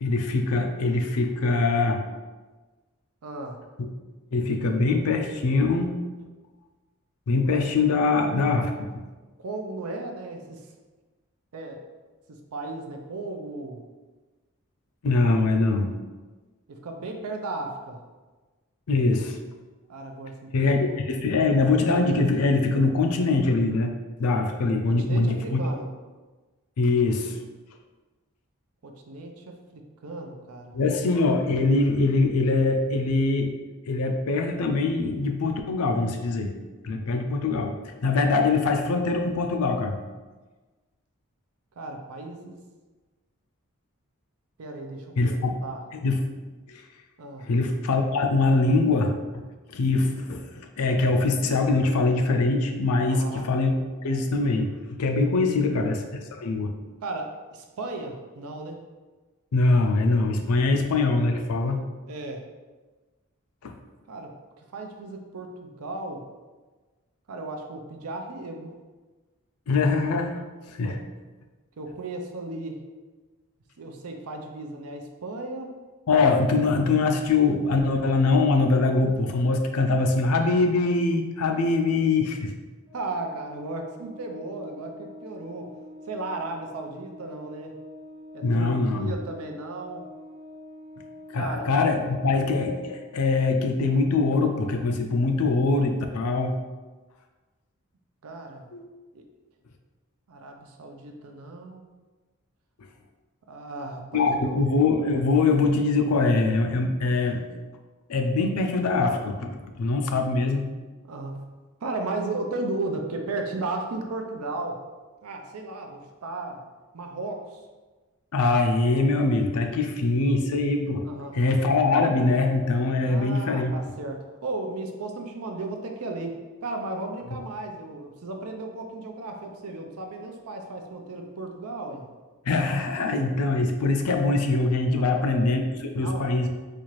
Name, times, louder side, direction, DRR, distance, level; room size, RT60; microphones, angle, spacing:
voice 1, 0.0-2.0 3.8-3.9 4.3-5.9 7.3-8.7 15.0-15.9 18.9-19.4 20.5-23.9 24.2-25.6 26.8-27.4 30.7-33.5 33.9-36.5 36.8-40.0 45.2-45.5 45.9-46.2 46.7-46.8 47.4-49.4 49.7-50.4 50.8-53.7 54.0-56.7 59.5-61.8 63.6-63.7 69.7-70.4 70.7-71.0 76.1-82.5 88.4-89.1 91.3-96.5 98.7-98.8 104.1-107.4 108.1-110.7 118.3-121.0 121.3-123.7 132.5-136.5, left 3 dB, 85° left, 4 dB, 0.4 m, -23 dB
voice 2, 3.2-3.6 9.4-10.7 11.5-11.8 12.3-13.8 16.7-18.0 19.9-21.0 24.9-25.9 28.8-30.7 41.8-42.6 44.6-45.8 47.2-47.5 53.1-53.5 55.5-55.7 57.0-58.8 62.1-62.5 64.1-64.3 64.7-66.3 67.3-68.8 70.8-71.0 71.8-72.8 73.8-75.8 82.9-85.7 86.1-87.8 88.3-90.0 91.3-91.7 98.2-98.7 99.1-99.2 100.3-101.8 103.5-104.6 111.1-111.5 111.8-114.8 115.2-116.6 116.9-117.6 121.0-121.7 123.0-126.3 126.6-132.1 135.0-135.3 136.0-136.3, right 2 dB, 80° right, 3 dB, 0.5 m, -35 dB
Organ, 82.8-93.6, left 1 dB, 10° right, 0.7 m, -45 dB
4.2 x 2.5 x 3.1 m, 1.3 s
head